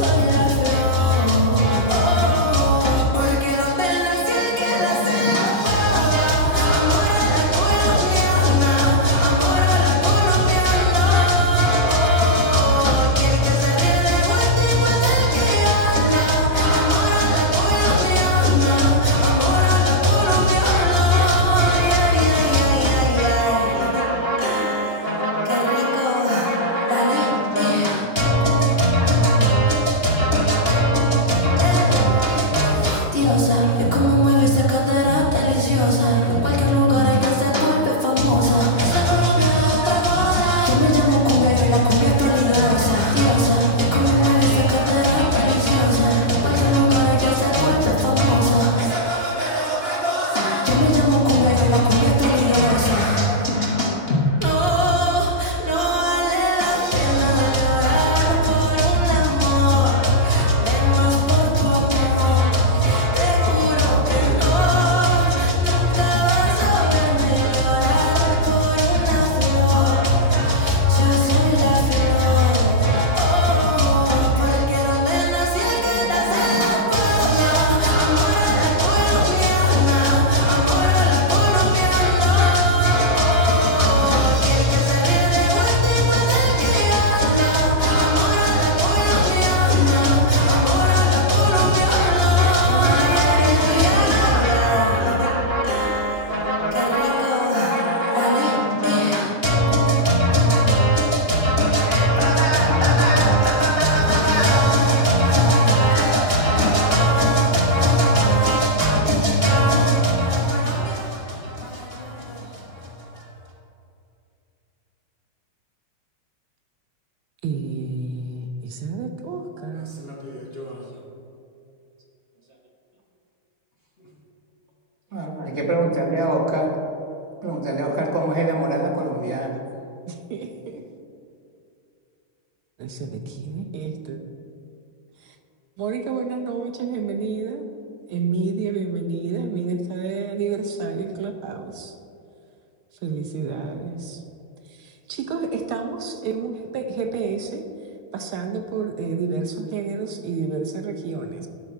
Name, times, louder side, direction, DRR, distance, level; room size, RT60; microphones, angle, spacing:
voice 1, 0.0-113.3 119.9-120.8, equal, 40° left, -4 dB, 0.9 m, -18 dB
voice 2, 117.4-119.9 130.1-130.8 132.8-134.2 135.2-135.4 135.8-137.6 138.1-141.9 143.0-144.2 144.7-147.6 148.1-151.5, right 5 dB, 80° right, 5 dB, 1.6 m, -29 dB
voice 3, 125.1-126.8 127.4-129.6, right 2 dB, 40° right, -1 dB, 1.2 m, -24 dB
11.5 x 6.1 x 4.4 m, 2.7 s
omnidirectional pair, 2.3 m